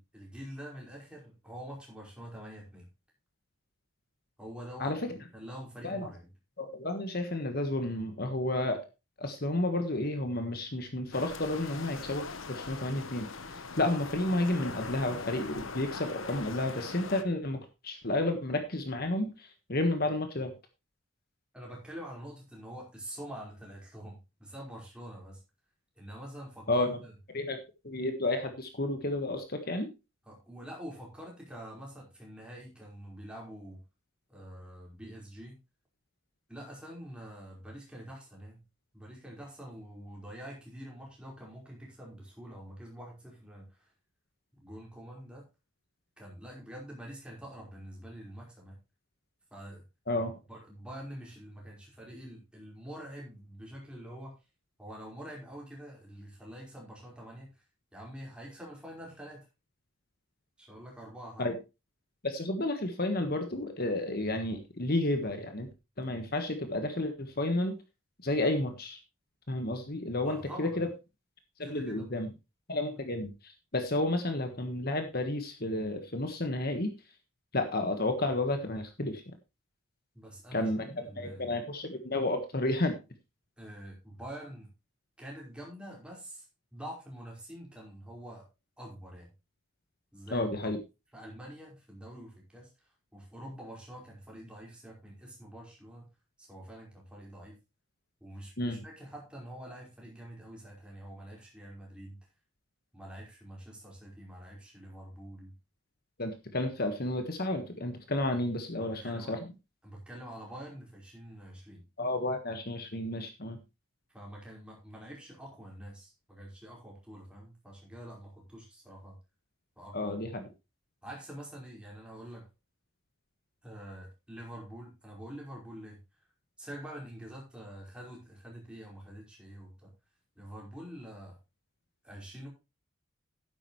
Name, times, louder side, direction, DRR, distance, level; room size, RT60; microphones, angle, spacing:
voice 1, 0.0-2.9 4.4-6.3 21.5-25.4 26.0-27.1 30.3-33.8 34.3-35.6 36.5-38.6 38.9-43.9 44.6-45.4 46.2-48.8 49.5-49.8 50.2-54.3 54.8-57.6 57.9-59.5 60.6-61.5 70.2-70.8 71.6-72.1 80.1-80.7 81.0-81.5 83.6-84.7 85.2-86.5 86.7-88.5 88.8-89.3 90.1-90.7 91.1-92.7 93.1-96.0 96.4-97.6 98.2-102.2 102.9-105.5 108.8-109.3 109.8-111.9 114.1-119.2 119.8-120.2 121.0-122.4 123.6-126.0 126.6-129.9 130.3-131.4 132.0-132.5, equal, 5° right, -2 dB, 4.9 m, -46 dB
voice 2, 4.8-5.1 5.8-6.1 6.6-8.8 9.2-20.5 26.7-27.0 27.3-29.9 50.1-50.3 61.4-61.6 62.2-65.7 66.0-67.8 68.2-69.0 69.5-70.9 71.6-72.3 72.7-76.9 77.5-79.2 80.5-83.0 90.3-90.8 98.6-98.8 106.2-109.5 112.0-113.6 119.9-120.5, left 1 dB, 45° left, 6 dB, 1.5 m, -31 dB
sound 1, 11.1-17.2, left 4 dB, 70° left, 1.2 m, -41 dB
12.0 x 10.0 x 3.2 m, 0.27 s
head